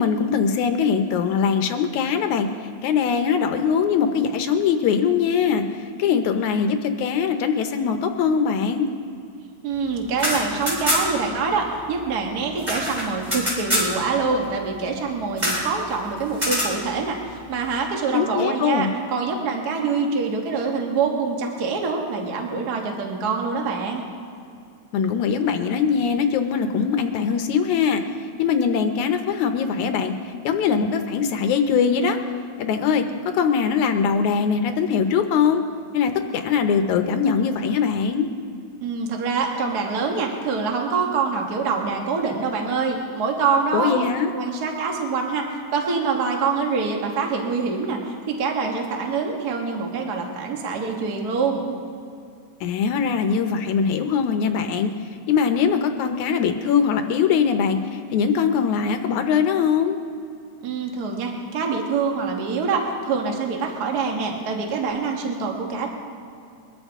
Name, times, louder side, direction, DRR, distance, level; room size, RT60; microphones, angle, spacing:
voice 1, 0.0-2.5 2.8-8.9 18.1-18.9 24.9-28.0 28.4-30.1 30.4-32.2 32.6-33.0 33.3-35.6 35.9-38.3 43.7-44.3 52.6-54.9 55.3-60.0, left 6 dB, 75° left, 6 dB, 2.2 m, -21 dB
voice 2, 9.6-24.1 38.8-44.0 44.3-45.4 45.7-51.6 60.6-65.9, right 4 dB, 40° right, 1 dB, 1.6 m, -25 dB
sound 1, 10.1-11.3 11.6-11.7 11.9-13.9 15.4-15.7 16.3-16.7, equal, 15° right, 4.0 m, -24 dB
23.0 x 13.5 x 3.6 m, 2.5 s
omnidirectional pair, 3.5 m